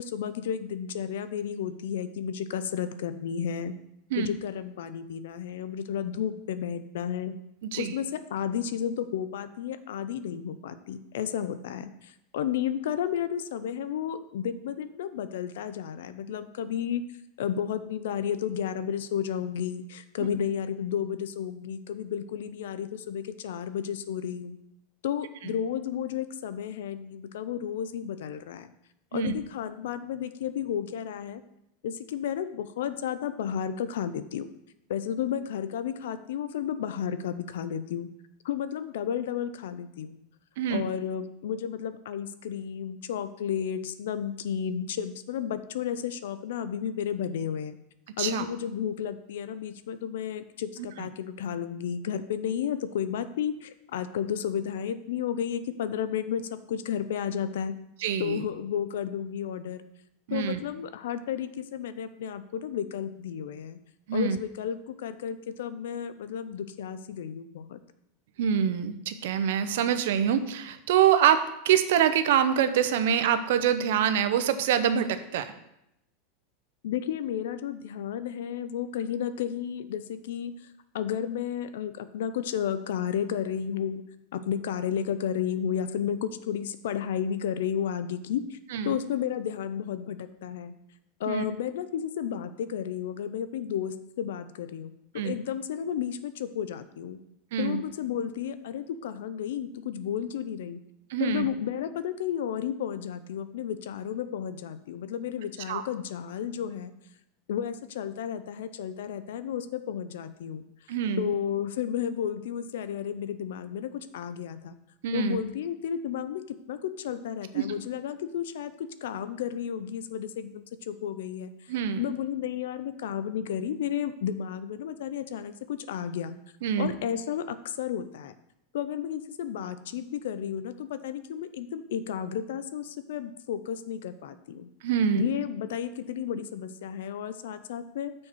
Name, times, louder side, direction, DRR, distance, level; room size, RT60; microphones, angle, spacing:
voice 1, 0.0-3.7 4.2-7.3 7.7-17.0 17.4-24.6 25.0-28.7 29.1-31.4 31.8-34.5 34.9-38.1 38.4-40.2 40.7-47.8 48.2-57.7 58.2-59.8 60.3-63.8 64.1-67.8 76.8-80.5 80.9-84.0 84.3-88.6 88.8-90.7 91.2-97.2 97.6-100.8 101.2-106.9 107.5-110.6 111.2-114.7 115.1-121.5 122.0-126.4 126.8-128.3 128.7-134.7 135.1-138.1, left 9 dB, 85° left, 12 dB, 0.5 m, -32 dB
voice 2, 7.6-7.9 20.2-20.4 29.1-29.3 40.6-40.8 48.2-48.5 51.0-51.1 58.0-58.5 60.3-60.6 64.1-64.4 68.4-71.4 71.6-75.5 88.7-89.0 91.3-91.4 95.1-95.4 97.5-97.8 101.1-101.5 105.7-105.8 110.9-111.3 115.0-115.4 117.5-117.7 121.7-122.1 126.6-126.9 134.8-135.2, right 9 dB, 75° right, 10 dB, 0.6 m, -25 dB
6.3 x 4.5 x 5.7 m, 0.81 s
supercardioid pair, 140°, 0 cm